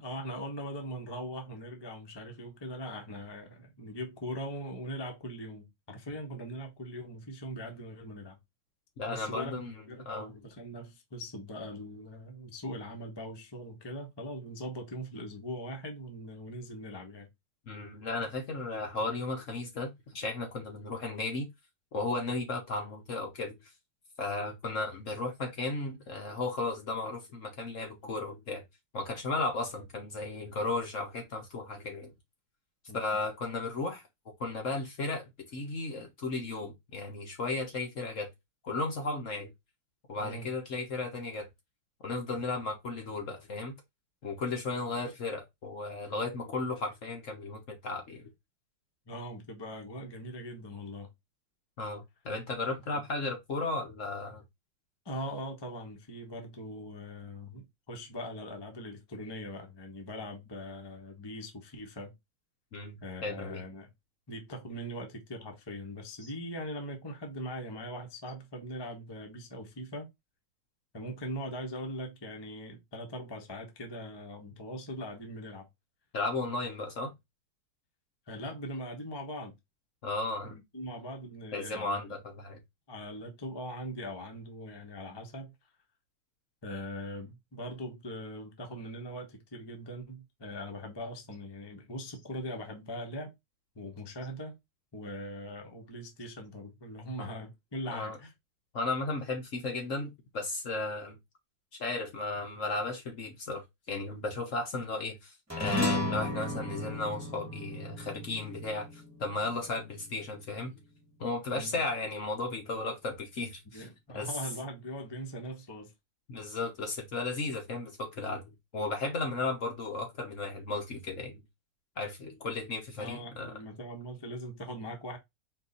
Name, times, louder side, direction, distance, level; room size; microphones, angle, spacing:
voice 1, 0.0-8.4 9.1-17.3 32.9-33.0 40.2-40.5 49.1-51.1 52.9-53.0 55.0-62.1 63.0-63.9 64.3-70.1 70.9-75.7 78.3-79.5 80.5-82.0 82.9-85.5 86.6-93.3 93.7-94.6 94.9-98.3 111.5-111.8 113.7-115.9 123.0-125.2, equal, 30° left, 0.4 m, -41 dB
voice 2, 9.0-9.8 10.1-10.3 17.7-21.5 21.9-23.5 24.2-28.6 28.9-32.1 32.9-34.0 34.4-38.3 38.6-39.5 40.1-41.5 42.0-43.7 44.2-48.3 51.8-54.4 62.7-63.6 76.1-77.1 80.0-80.6 81.5-82.6 97.2-97.3 97.9-98.2 98.7-101.2 101.8-103.6 103.9-110.7 111.2-113.8 114.1-114.3 116.3-118.4 118.7-121.4 122.0-123.5, left 3 dB, 50° left, 1.0 m, -35 dB
sound 1, 105.5-110.2, left 1 dB, 10° right, 0.9 m, -34 dB
4.6 x 2.7 x 4.0 m
omnidirectional pair, 2.3 m